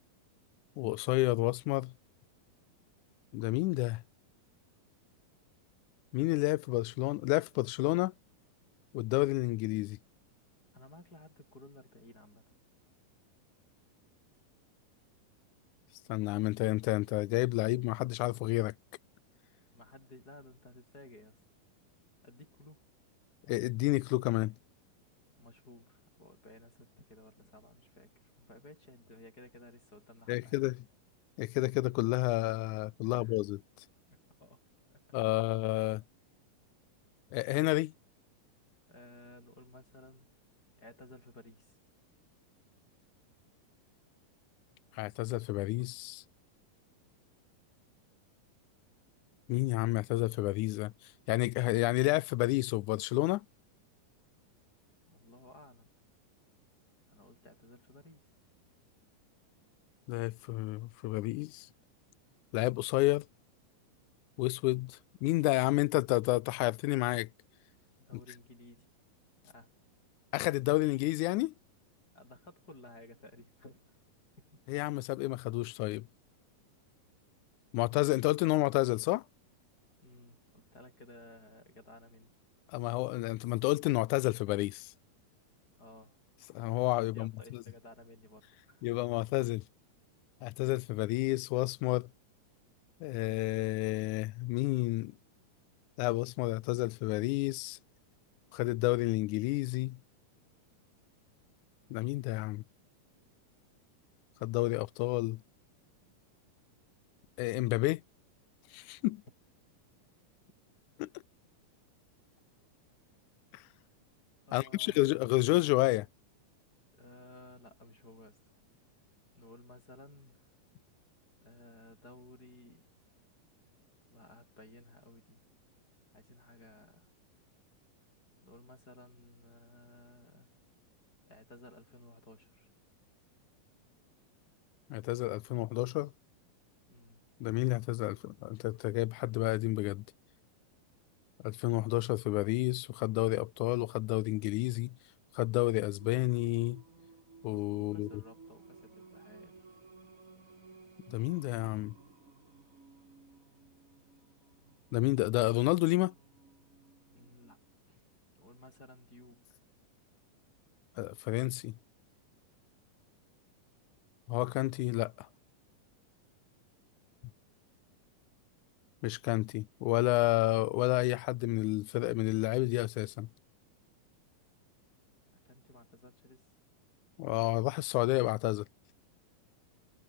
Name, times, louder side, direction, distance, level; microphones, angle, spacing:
voice 1, 0.8-1.9 3.3-4.0 6.1-8.1 8.9-10.0 16.1-18.7 23.5-24.5 30.3-30.8 31.4-33.6 35.1-36.0 37.3-37.9 44.9-46.2 49.5-50.9 51.3-53.5 60.1-61.7 62.5-63.3 64.4-67.3 70.3-71.5 74.7-76.1 77.7-79.2 82.7-84.9 86.5-87.3 88.8-89.6 90.4-92.1 93.0-95.1 96.0-97.8 98.5-100.0 101.9-102.6 104.4-105.4 107.4-108.0 108.7-109.2 111.0-111.1 113.5-113.6 114.5-116.1 134.9-136.1 137.4-140.0 141.4-144.9 145.3-146.8 147.4-148.1 151.1-151.9 154.9-156.1 161.0-161.7 164.3-165.3 169.0-173.3 177.2-178.7, left 20 dB, 90° left, 1.7 m, -30 dB
voice 2, 10.7-12.5 19.7-21.4 22.2-22.8 25.4-28.1 28.4-30.8 33.0-33.4 34.1-34.6 34.9-35.0 38.9-40.3 40.8-41.8 55.1-55.9 57.1-58.2 68.0-68.9 69.4-69.7 72.1-74.0 74.5-74.6 80.0-82.3 85.8-86.2 87.1-89.2 114.5-115.0 116.9-118.4 119.3-120.5 121.4-122.9 124.1-125.4 126.1-127.1 128.4-130.5 131.3-132.7 136.9-137.2 147.8-149.6 157.1-157.6 157.9-158.0 158.4-159.6 175.3-176.6, left 1 dB, 25° left, 8.6 m, -56 dB
Singing, 146.0-157.7, right 4 dB, 25° right, 2.6 m, -57 dB
omnidirectional pair, 4.1 m